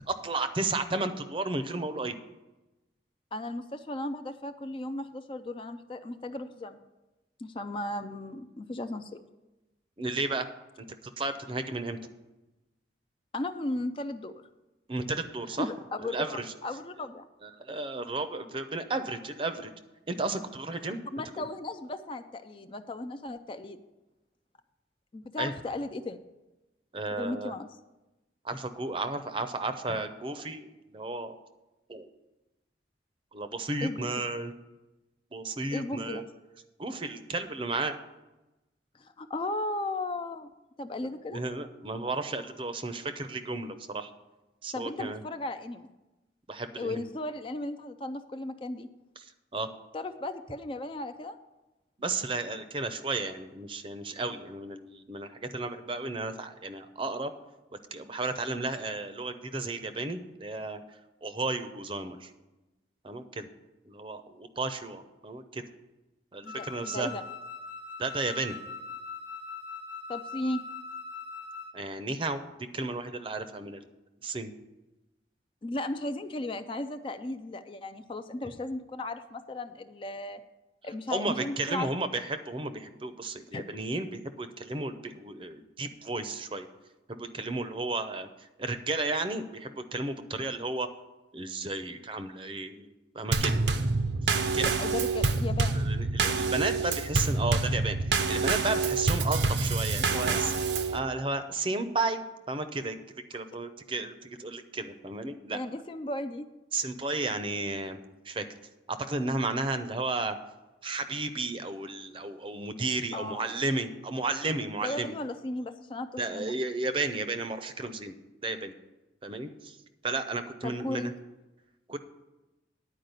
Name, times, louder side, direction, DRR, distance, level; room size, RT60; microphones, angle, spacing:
voice 1, 0.1-2.1 10.0-10.5 10.8-12.0 14.9-15.7 16.1-16.5 17.4-19.7 20.1-21.0 21.4-21.5 25.4-25.5 26.9-27.5 28.4-30.7 30.9-31.3 31.9-32.1 33.3-34.5 35.3-36.3 36.8-38.0 41.3-44.1 44.6-45.2 46.5-47.0 49.2-49.7 52.0-57.3 57.9-60.8 61.2-62.3 63.0-63.5 63.9-65.6 66.3-67.2 68.0-68.6 71.7-73.8 74.2-74.5 81.1-86.7 87.1-90.9 91.3-93.6 94.3-94.6 95.7-100.5 100.9-103.0 103.3-105.6 106.7-108.0 108.2-108.5 108.9-110.4 110.8-115.2 116.2-118.1 118.4-118.7 119.2-119.8 120.0-121.1 121.9-122.0, right 2 dB, 30° right, 9 dB, 0.6 m, -33 dB
voice 2, 3.3-6.8 7.4-9.2 13.3-14.5 15.6-17.3 21.1-23.8 25.1-26.2 27.1-27.7 29.9-30.0 33.8-34.1 35.7-36.2 38.9-40.5 40.8-41.4 44.7-45.9 46.8-48.9 49.9-51.4 66.4-67.2 70.1-70.6 75.6-80.4 80.8-81.9 83.5-83.7 94.6-95.8 99.9-100.6 105.5-106.5 113.1-113.6 114.8-116.5 120.6-121.1, left 2 dB, 30° left, 9 dB, 0.4 m, -36 dB
Wind instrument woodwind instrument, 66.5-71.8, left 4 dB, 80° left, 1.2 m, -41 dB
Drum kit / Snare drum / Bass drum, 93.3-101.0, right 3 dB, 80° right, 0.7 m, -27 dB
10.5 x 4.7 x 8.1 m, 1.0 s
head